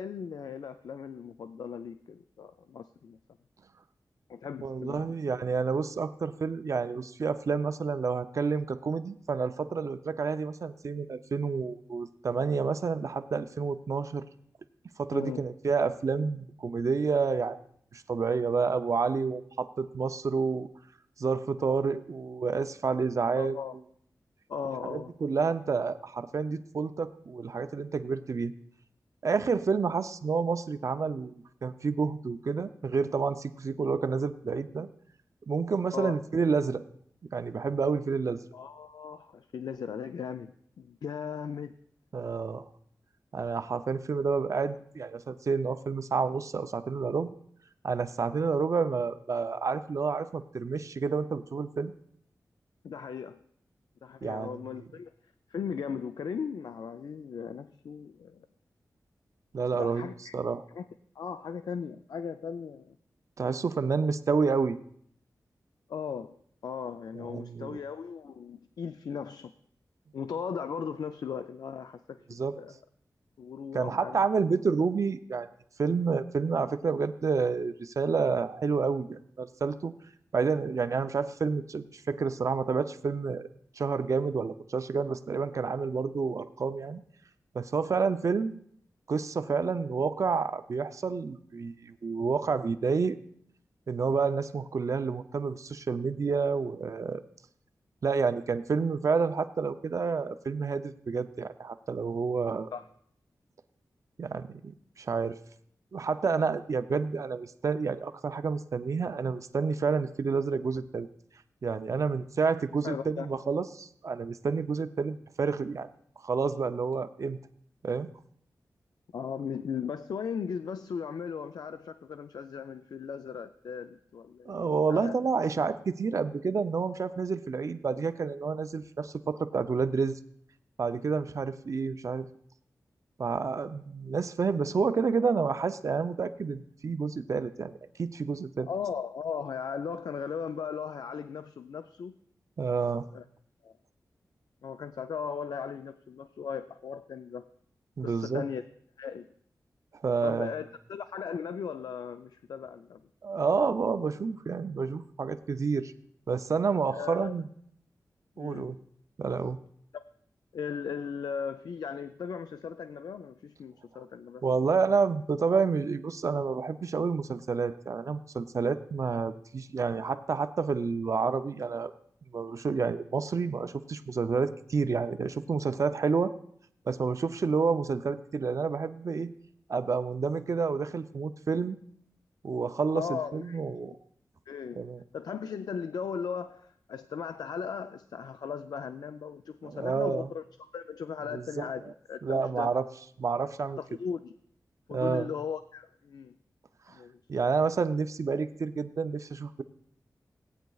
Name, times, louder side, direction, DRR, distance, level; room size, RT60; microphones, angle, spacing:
voice 1, 0.0-3.2 4.3-5.1 15.1-15.4 23.4-23.8 24.5-25.1 35.9-36.2 38.5-41.7 52.8-53.4 54.0-55.1 55.5-58.5 59.7-60.4 60.7-60.9 61.2-63.0 65.9-66.4 66.6-69.5 70.1-72.8 73.4-74.2 102.7-102.8 112.8-113.3 119.1-125.2 138.7-142.1 143.1-143.2 143.6-143.7 144.6-147.4 148.0-148.6 149.0-149.3 150.2-153.0 156.9-157.4 158.4-158.7 159.9-160.0 160.5-164.4 182.9-184.0 184.5-184.8 185.1-190.4 190.7-192.7 193.8-194.3 194.9-196.3 196.9-197.2, left 6 dB, 85° left, 11 dB, 0.4 m, -37 dB
voice 2, 4.6-14.2 15.0-17.6 17.9-20.7 21.2-23.6 24.9-28.5 29.2-31.3 31.6-34.9 35.5-36.8 37.3-38.4 42.1-42.6 43.3-47.3 47.8-51.9 54.2-54.5 59.5-60.1 60.3-60.6 63.4-64.8 67.1-67.8 72.4-72.5 73.7-75.5 75.8-79.9 80.3-83.5 83.8-87.0 87.5-88.6 89.1-93.2 93.9-97.2 98.0-102.7 104.2-105.4 105.9-111.1 111.6-115.9 116.2-117.4 117.8-118.1 124.5-130.2 130.8-132.3 133.2-137.7 138.0-138.7 142.6-143.0 148.0-148.4 150.0-150.5 153.2-155.9 156.3-157.5 158.4-158.8 159.2-159.6 164.4-171.9 172.3-176.3 176.9-179.3 179.7-181.8 182.4-183.9 184.8-185.0 189.6-190.3 191.3-191.6 192.2-192.8 193.2-193.8 194.9-195.3 197.3-199.6, right 5 dB, 50° right, 10 dB, 0.5 m, -29 dB
17.5 x 9.0 x 2.3 m, 0.66 s
wide cardioid pair, 145°, 7 cm